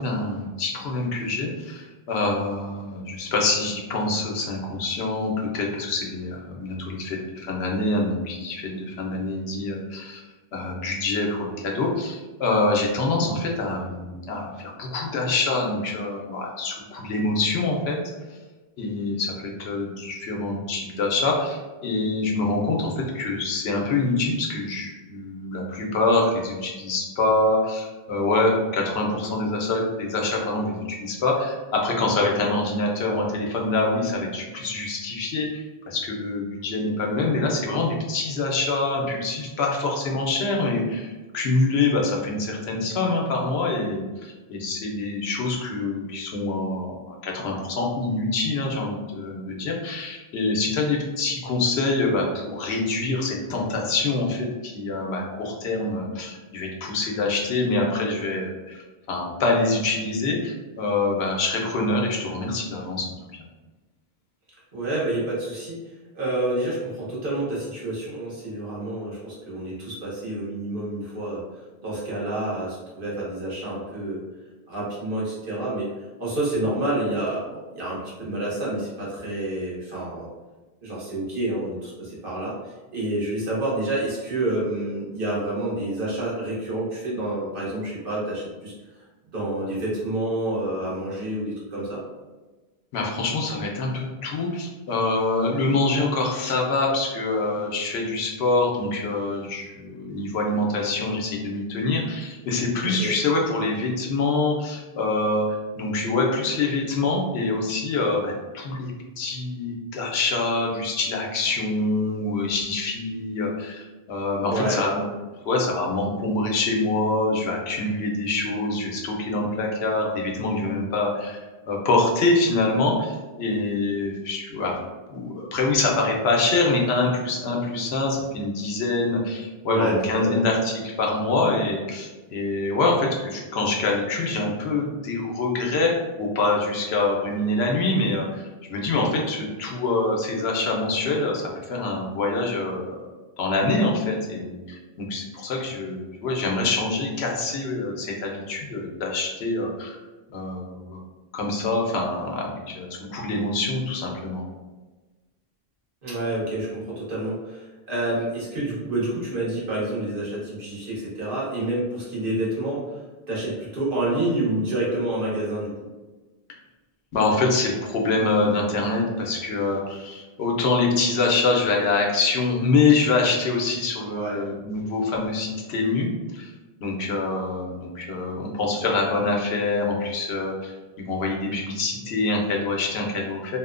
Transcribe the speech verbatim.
Un petit problème que j'ai, heu, je sais pas si j'y pense, c'est inconscient, peut-être parce que c'est les, heu, bientôt les fêtes de fin d'année, hein, donc qui dit fêtes de fin d'année dit, heu heu, budget pour les cadeaux. Heu, j'ai tendance en fait à, mmh, à faire beaucoup d'achats donc heu, voilà, sous le coup de l'émotion en fait et ça peut être, heu, différents types d'achats et je me rends compte en fait que c'est un peu inutile parce que je la plupart je les utilise pas, heu, ouais quatre-vingts des achats des achats pardon, je les utilise pas. Après quand ça va être un ordinateur ou un téléphone, là oui, ça va être plus justifié parce que le budget n'est pas le même. Mais là, c'est vraiment des petits achats impulsifs, pas forcément chers, mais cumulés, bah, ça fait une certaine somme, hein, par mois et et c'est des choses que qui sont à quatre-vingts inutiles, hein, j'ai envie de de dire et si tu as des petits conseils, bah, pour réduire cette tentation en fait qui, heu, bah, à court terme, je vais être poussé d'acheter, mais après je vais, enfin, pas les utiliser, heu, bah, je serais preneur et je te remercie d'avance en tout cas. Ouais, bah, il y a pas de souci. Heu, déjà, je comprends totalement ta situation, hein. C'est vraiment, heu, je pense qu'on est tous passés au minimum une fois, heu, dans ce cas-là, à se retrouver à faire des achats un peu, heu, rapidement et cetera. Mais en soi, c'est normal. Il y a bon, il y a un petit peu de mal à ça, mais c'est pas très enfin, genre, c'est OK, hein, on est tous passés par là. Et je voulais savoir déjà, est-ce que, hem, il y a vraiment des achats récurrents que tu fais dans par exemple, je sais pas, tu achètes plus dans les vêtements, heu, à manger ou des trucs comme ça? Bah, franchement, ça va être un peu de tout. Heu, le manger encore ça va parce que, heu, je fais du sport donc heu, je niveau alimentation, j'essaye de m'y tenir. Mais c'est plus, tu OK. sais, ouais, pour les vêtements, heu, donc ouais, plus les vêtements et aussi, heu, bah, tous les petits achats du style Action ou, heu, Jiffy, heu heu, bah, en fait, Ouais. ça ouais, ça va m'encombrer chez moi, je vais accumuler des choses, je vais stocker dans le placard, des vêtements que je vais même pas heu, porter finalement et je voilà, ou après oui, ça paraît pas cher, mais un plus un plus un ça fait une dizaine, ouais, voire Ouais, une quinzaine totalement. d'articles par mois et et ouais, en fait, que je quand je calcule, j'ai un peu des regrets, bon pas jusqu'à ruminer la nuit, mais heu, je me dis: «Mais en fait, heu, tous, heu, ces achats mensuels, ça peut faire un voyage, heu, dans l'année, en fait» et donc c'est pour ça que je ouais, j'aimerais changer, casser, heu, cette habitude, heu, d'acheter, heu Heu, comme ça, enfin avec, heu, sous le coup de l'émotion tout simplement. Ouais, OK, je comprends totalement. Hem, est-ce que du coup bah, du coup, tu m'as dit, par exemple, des achats type Jiffy et cetera et même pour ce qui est des vêtements, tu achètes plutôt en ligne ou directement en magasin, du coup? Bah, en fait, c'est le problème, heu, d'internet parce que, heu, autant les petits achats, je vais aller à Action, mais je vais acheter aussi sur Ouais. le nouveau fameux site Temu. Donc heu donc heu, on pense faire la bonne affaire. En plus, heu, ils vont envoyer des publicités, un cadeau acheté, un cadeau offert.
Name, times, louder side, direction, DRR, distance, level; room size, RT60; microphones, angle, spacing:
voice 1, 0.0-10.2 10.5-18.0 18.8-19.3 19.6-58.8 59.1-63.2 92.9-105.5 105.8-115.0 115.5-121.4 121.7-124.7 125.1-135.9 136.2-142.9 143.4-150.0 150.3-151.0 151.3-154.4 167.1-176.5 176.8-180.7 181.0-183.6, left 3 dB, 90° left, 0 dB, 0.9 m, -25 dB
voice 2, 64.7-65.8 66.1-71.4 71.8-74.2 74.7-75.9 76.2-80.3 80.8-88.7 89.3-92.0 102.8-103.1 114.5-114.8 129.6-130.4 156.0-163.0 163.3-165.7 174.1-174.4, right 1 dB, 60° right, -6 dB, 1.1 m, -28 dB
2.8 x 2.1 x 2.4 m, 1.2 s
omnidirectional pair, 1.0 m